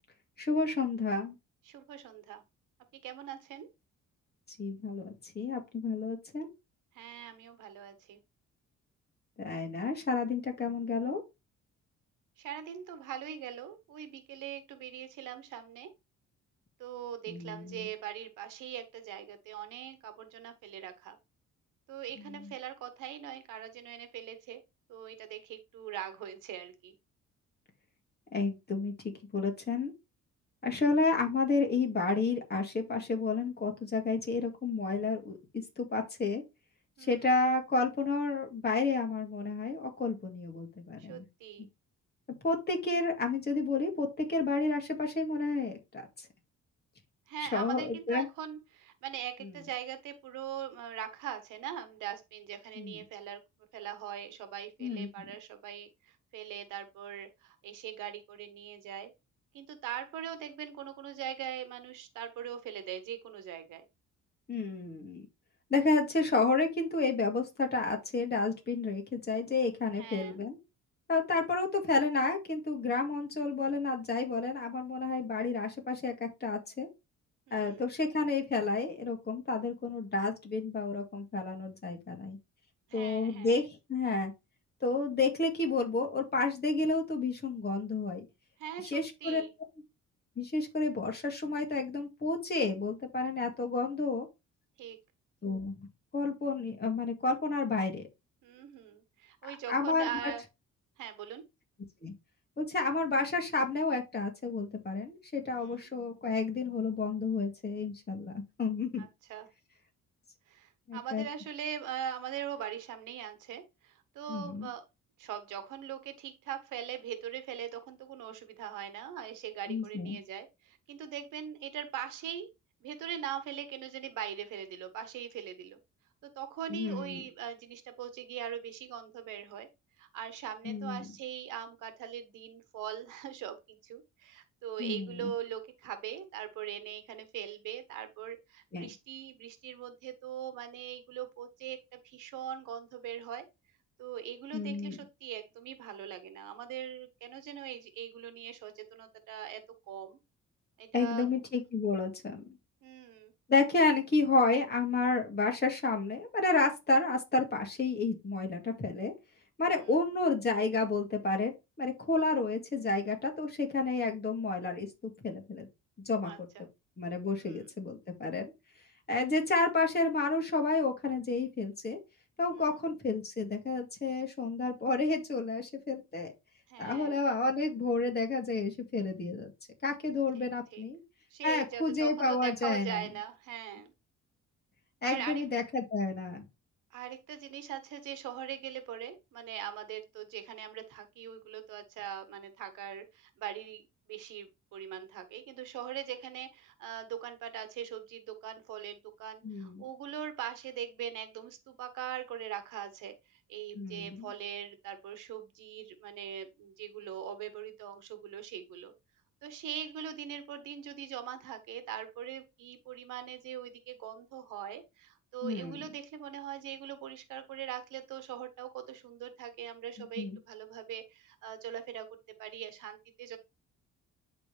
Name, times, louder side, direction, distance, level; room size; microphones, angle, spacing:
voice 1, 0.4-1.4 4.6-6.5 9.4-11.2 17.3-17.9 22.2-22.5 28.3-28.9 29.3-29.9 30.6-36.4 37.1-41.3 42.4-46.0 47.5-48.3 52.8-53.0 54.8-55.2 64.5-65.3 65.7-70.6 71.1-76.9 77.5-82.4 82.9-84.3 84.8-88.3 88.8-89.4 90.4-94.3 95.4-95.9 96.1-98.0 99.7-100.3 102.0-102.1 102.6-109.1 110.9-111.2 114.3-114.7 119.7-120.2 126.7-127.2 130.6-131.1 134.8-135.3 138.7-138.9 144.5-145.0 150.9-152.5 153.5-159.1 159.6-161.5 161.8-164.9 165.2-165.7 166.1-166.5 167.0-168.5 169.1-172.0 172.4-176.3 176.8-179.5 179.8-181.0 181.4-183.1 185.0-186.4 199.4-199.9 203.7-204.3 215.4-215.9 220.0-220.4, left 3 dB, 35° left, 2.4 m, -31 dB
voice 2, 1.6-2.4 3.0-3.7 6.9-8.2 12.4-15.9 16.8-21.2 21.9-24.6 24.9-26.9 37.0-37.3 41.1-41.7 47.3-53.4 53.7-55.9 56.3-59.1 59.5-63.8 70.0-70.4 77.5-77.9 82.9-83.6 88.6-89.5 94.8-95.0 98.4-100.4 101.0-101.4 105.6-105.9 109.0-109.5 110.5-114.8 115.2-122.5 122.8-125.8 126.2-129.7 130.0-143.5 144.0-150.2 150.8-151.3 152.8-153.3 159.8-159.9 166.2-166.6 167.4-167.7 172.5-172.7 176.7-177.2 180.3-180.5 180.7-180.8 181.3-183.9 185.0-185.4 186.9-203.1 203.5-208.9 209.4-222.1 222.4-223.4, right 10 dB, 90° right, 1.5 m, -41 dB
11.0 x 3.7 x 3.4 m
cardioid pair, 90°, 30 cm